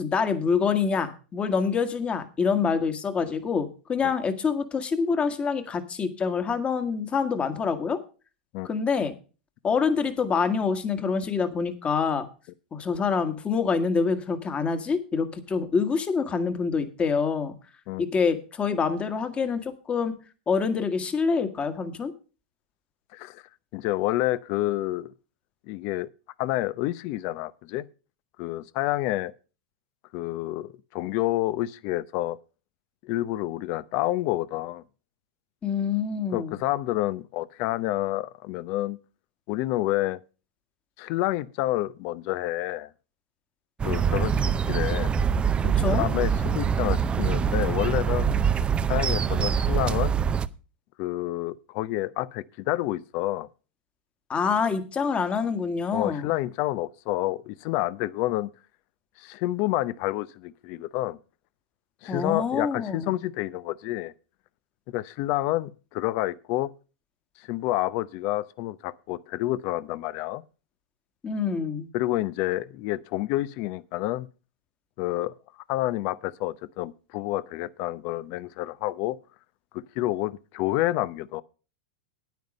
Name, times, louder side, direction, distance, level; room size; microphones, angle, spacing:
voice 1, 0.0-8.0 8.6-9.2 9.6-12.3 12.7-17.5 18.0-20.2 20.5-22.1 35.6-36.6 45.6-46.0 54.3-56.3 62.1-63.1 71.2-71.9, left 5 dB, 25° left, 1.6 m, -26 dB
voice 2, 23.1-23.4 23.7-25.1 25.7-26.1 26.4-27.8 28.4-29.3 30.1-32.4 33.0-34.8 36.3-39.0 39.5-40.2 41.0-42.9 43.8-45.1 45.9-48.4 48.8-50.2 51.0-53.5 55.9-58.5 59.2-61.2 62.0-64.1 64.9-66.7 67.4-70.4 71.9-74.3 75.0-75.3 75.7-79.2 79.7-81.4, left 16 dB, 50° left, 0.7 m, -29 dB
sound 1, 43.8-50.5, right 7 dB, 20° right, 0.6 m, -24 dB
9.5 x 9.3 x 5.3 m
hypercardioid pair, 110°, 5 cm